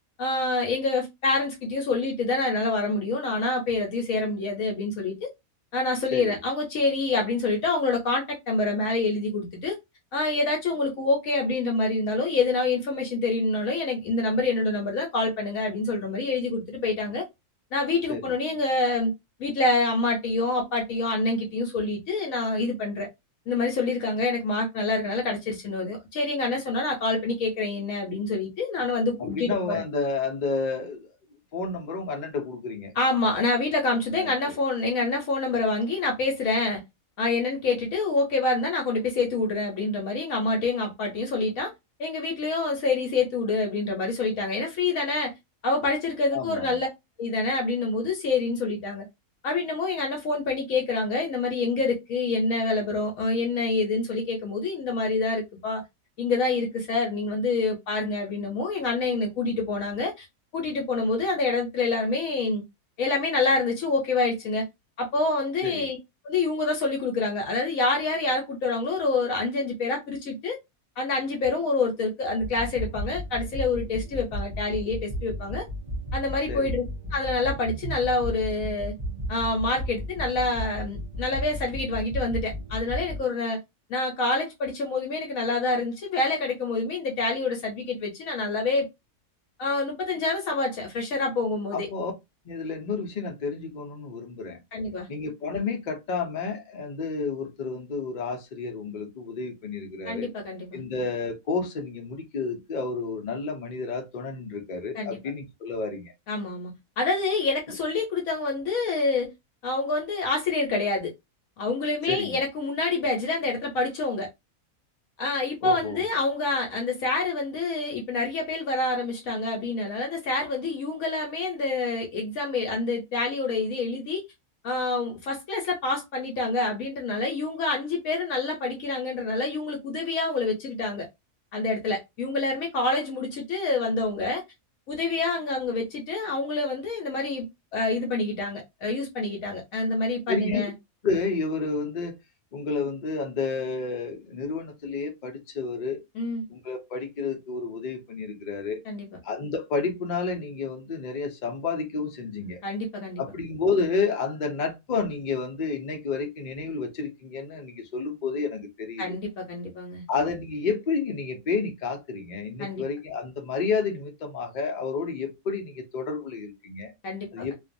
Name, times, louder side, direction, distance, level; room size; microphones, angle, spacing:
voice 1, 0.2-5.3 5.7-9.8 10.1-17.2 17.7-19.1 19.4-23.1 23.5-29.8 33.0-36.8 37.2-41.7 42.0-45.3 45.6-46.9 47.2-49.1 49.4-55.8 56.2-60.3 60.5-62.6 63.0-64.7 65.0-66.0 66.2-70.6 71.0-75.6 76.1-76.8 77.1-78.9 79.3-83.6 83.9-88.9 89.6-91.9 94.7-95.1 100.0-100.8 104.9-105.2 106.3-109.3 109.6-111.1 111.6-114.3 115.2-124.2 124.6-131.1 131.5-134.4 134.9-137.5 137.7-140.7 146.2-146.4 148.9-149.1 152.6-153.2 159.0-160.0 162.6-162.9 167.0-167.5, left 3 dB, 75° left, 1.1 m, -27 dB
voice 2, 29.2-31.1 31.5-32.9 34.2-34.3 46.3-46.8 65.6-65.9 76.5-76.7 91.7-92.1 92.4-94.6 95.1-100.3 100.7-106.1 112.1-112.4 115.6-116.0 140.3-140.6 141.0-142.1 142.5-146.0 146.5-148.8 149.2-152.6 153.2-159.2 160.1-166.9 167.3-167.5, left 4 dB, 50° left, 0.6 m, -30 dB
sound 1, 72.4-83.2, equal, 45° right, 0.5 m, -34 dB
2.5 x 2.2 x 2.5 m
omnidirectional pair, 1.5 m